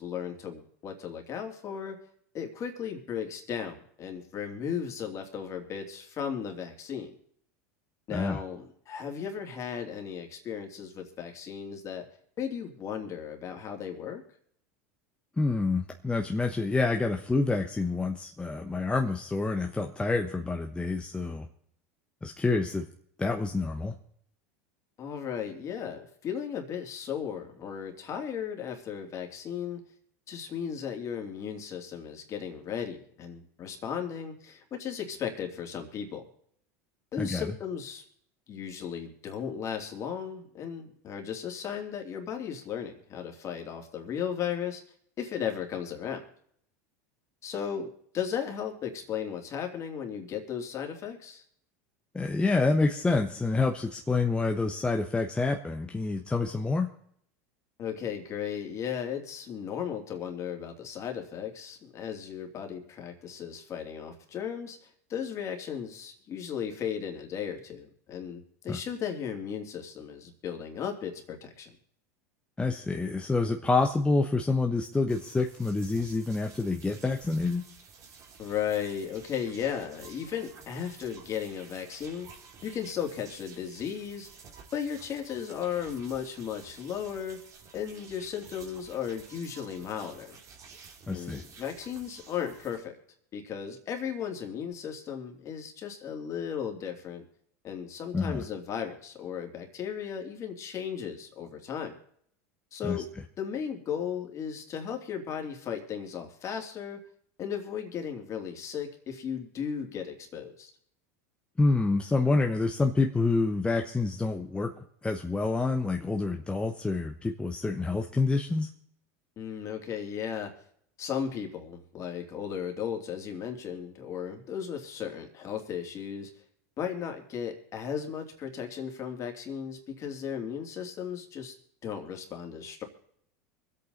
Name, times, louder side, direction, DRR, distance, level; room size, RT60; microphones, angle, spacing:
voice 1, 0.0-2.0 2.3-7.1 8.1-12.1 12.4-14.2 25.0-29.8 30.3-36.3 37.1-38.0 38.5-44.8 45.2-46.2 47.4-47.9 48.1-51.4 57.8-71.7 78.4-82.3 82.6-84.3 84.7-87.4 87.7-90.4 91.1-93.0 93.3-97.2 97.6-101.9 102.7-103.1 103.4-107.0 107.4-110.7 119.4-120.5 121.0-126.3 126.8-131.5 131.8-132.9, left 8 dB, 40° left, 4 dB, 2.9 m, -36 dB
voice 2, 8.1-8.4 15.4-21.5 22.2-22.8 23.2-23.9 37.2-37.5 52.1-56.9 68.7-68.8 72.6-77.6 91.1-91.4 98.1-98.4 102.8-103.0 111.6-114.7 115.0-118.7, left 3 dB, 15° left, 3 dB, 1.1 m, -27 dB
sound 1, 75.1-92.8, right 5 dB, 45° right, 3.1 m, -52 dB
24.5 x 8.4 x 4.0 m, 0.66 s
hypercardioid pair, 100°, 8 cm